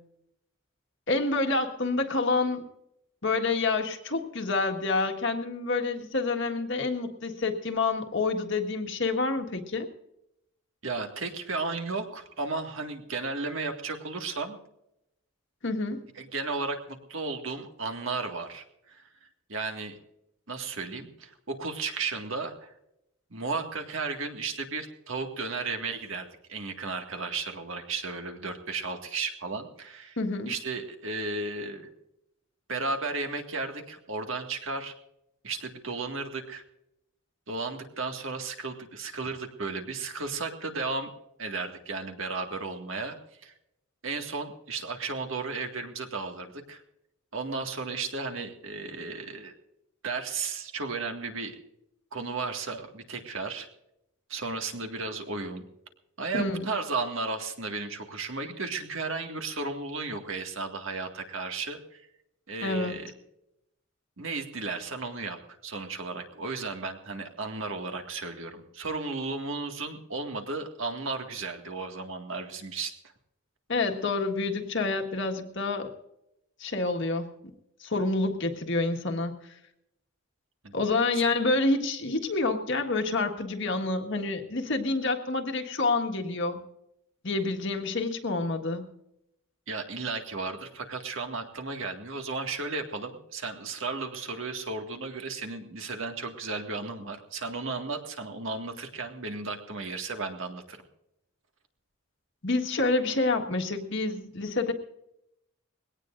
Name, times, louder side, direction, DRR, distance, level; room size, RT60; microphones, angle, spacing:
voice 1, 1.1-2.6 3.2-9.9 15.6-16.0 30.2-30.5 56.3-56.7 62.6-63.0 73.7-75.9 76.6-77.3 77.8-79.5 80.7-86.6 87.2-88.8 102.4-104.7, left 3 dB, 55° left, 4 dB, 1.7 m, -28 dB
voice 2, 10.8-14.6 16.2-19.0 19.5-20.0 20.5-22.7 23.3-30.2 30.5-31.9 32.7-34.9 35.4-36.6 37.5-41.1 41.4-43.2 43.4-43.5 44.0-46.8 47.3-49.5 50.0-51.6 52.1-53.7 54.3-55.6 56.2-62.0 62.5-63.1 64.2-65.4 65.6-72.9 80.6-80.7 81.1-81.2 89.7-100.8, right 3 dB, 60° right, 4 dB, 2.0 m, -34 dB
21.0 x 17.5 x 2.6 m, 0.82 s
head